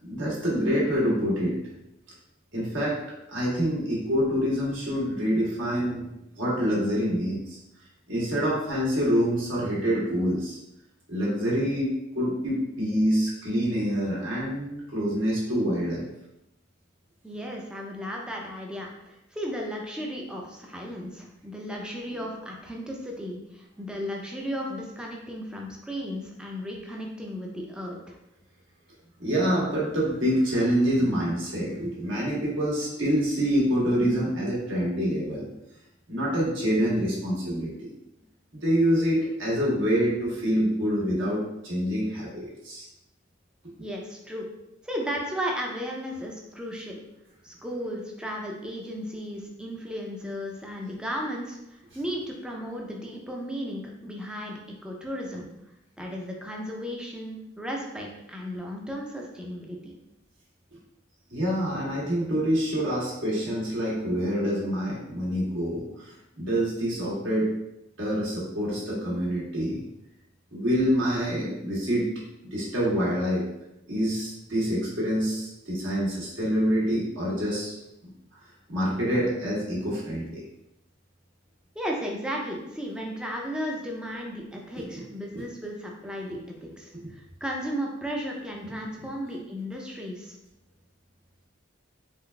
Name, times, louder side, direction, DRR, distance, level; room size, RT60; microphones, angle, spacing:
voice 1, 0.0-1.6 2.5-3.0 3.3-7.6 8.1-10.6 11.1-11.9 12.1-16.0 22.1-22.2 29.2-35.5 36.1-37.9 38.5-42.9 61.3-67.5 68.0-69.8 70.5-72.1 72.5-73.4 73.9-77.8 78.7-80.4 84.8-84.9 88.6-89.1, equal, 70° right, -6 dB, 1.3 m, -26 dB
voice 2, 17.2-28.2 43.8-44.5 44.8-47.0 47.4-55.5 56.0-59.9 81.8-90.3, equal, 5° right, -1 dB, 0.4 m, -35 dB
3.8 x 3.3 x 2.2 m, 0.87 s
head